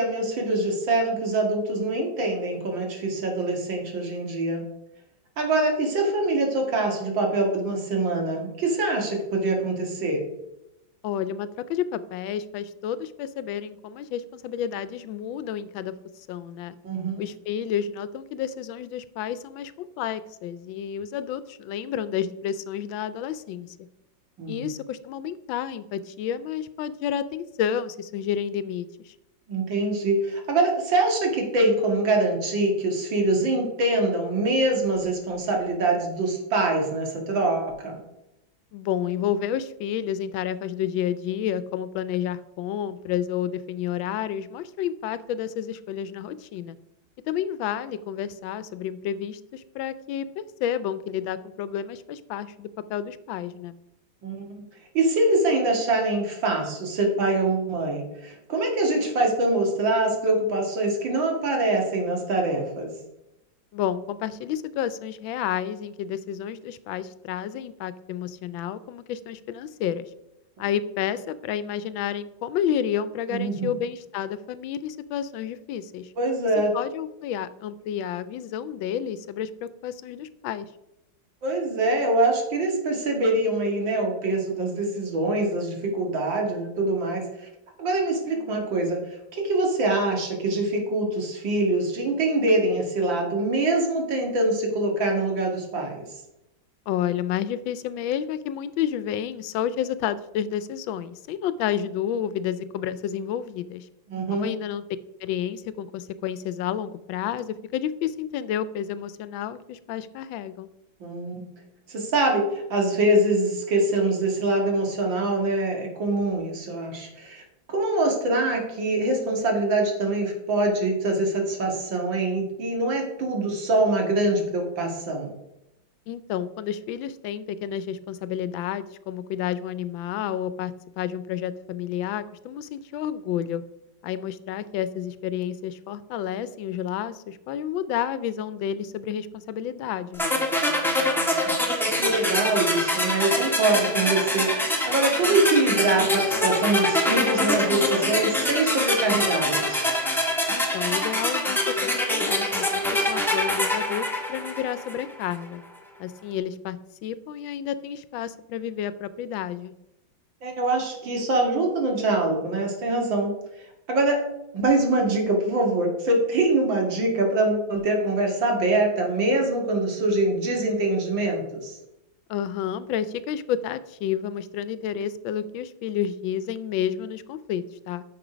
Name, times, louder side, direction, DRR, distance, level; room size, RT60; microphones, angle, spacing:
voice 1, 0.0-4.6 5.4-10.2 16.8-17.2 24.4-24.6 29.5-37.9 54.2-54.5 54.9-62.9 73.3-73.7 76.2-76.7 81.4-87.5 87.8-89.0 89.3-96.0 104.1-104.5 111.0-111.4 111.9-117.4 117.7-125.3 141.4-141.5 142.0-149.9 160.4-163.3 163.9-164.2 164.5-171.8, right 2 dB, 75° right, 1 dB, 2.6 m, -24 dB
voice 2, 11.0-16.0 16.3-16.8 17.2-23.7 24.5-29.1 38.7-46.8 47.3-53.8 63.7-70.0 70.6-76.1 76.7-80.7 88.4-88.5 96.9-103.9 104.3-104.8 105.2-110.7 126.1-133.6 134.0-140.2 150.5-155.6 156.0-159.7 172.3-178.0, left 9 dB, 85° left, 15 dB, 1.4 m, -30 dB
sound 1, 140.2-155.1, left 1 dB, ahead, 1.3 m, -25 dB
9.5 x 6.6 x 5.0 m, 0.91 s
omnidirectional pair, 2.1 m